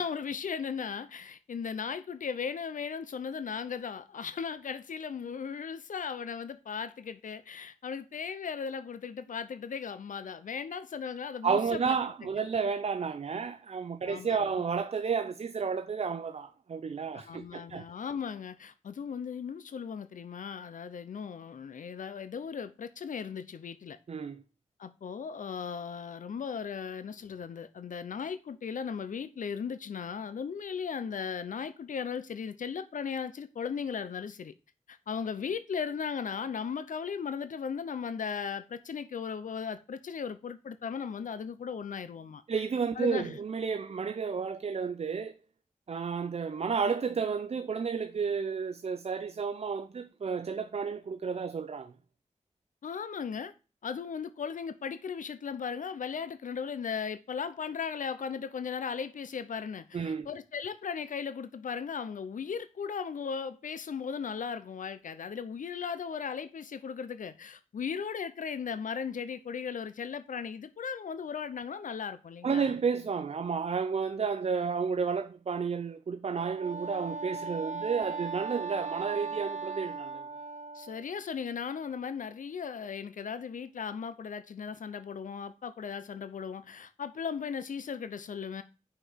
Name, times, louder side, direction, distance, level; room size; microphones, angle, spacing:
voice 1, 0.0-11.8 14.1-14.5 17.1-24.0 24.8-34.5 34.9-42.4 42.9-43.4 52.8-53.5 53.8-72.7 80.7-88.6, left 6 dB, 90° left, 0.6 m, -37 dB
voice 2, 11.4-17.9 24.1-24.4 42.5-45.3 45.9-51.9 59.9-60.3 72.4-80.2, right 5 dB, 55° right, 0.5 m, -31 dB
Wind instrument woodwind instrument, 76.4-81.1, right 4 dB, 70° right, 1.6 m, -38 dB
5.7 x 5.6 x 6.2 m
wide cardioid pair, 90°, 13 cm